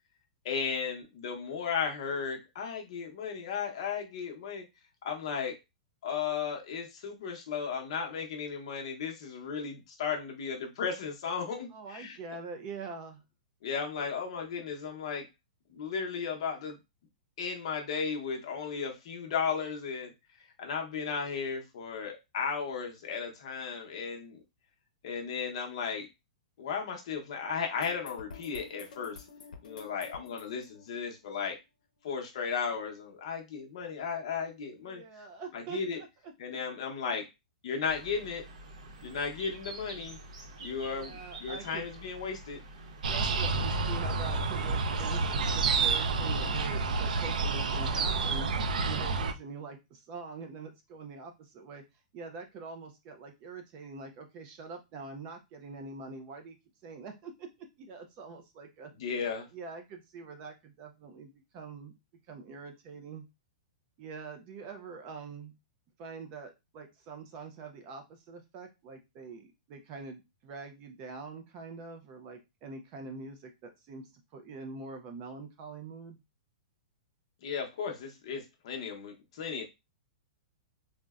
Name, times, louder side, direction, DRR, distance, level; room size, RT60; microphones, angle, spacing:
voice 1, 0.4-4.7 5.0-5.6 6.0-12.2 13.6-15.3 15.7-16.8 17.4-20.1 20.6-24.4 25.0-26.1 26.6-29.2 29.6-31.6 32.0-35.0 35.5-36.0 36.4-37.3 37.6-38.4 39.0-40.2 40.6-42.6 59.0-59.5 77.4-79.6, left 6 dB, 45° left, 2 dB, 0.7 m, -35 dB
voice 2, 11.7-13.2 34.8-36.3 40.9-41.9 43.1-48.5 48.8-51.8 52.1-56.6 56.8-57.5 57.8-58.9 59.5-61.9 62.3-63.2 64.0-65.5 66.0-76.2, right 4 dB, 20° right, 5 dB, 0.3 m, -44 dB
sound 1, 27.7-31.6, left 5 dB, 90° left, 0.6 m, -50 dB
Bird, 37.9-45.1, right 2 dB, 55° right, 0.8 m, -48 dB
sound 2, 43.0-49.3, right 4 dB, 85° right, 0.5 m, -29 dB
3.8 x 2.1 x 2.3 m, 0.23 s
hypercardioid pair, 180°, 4 cm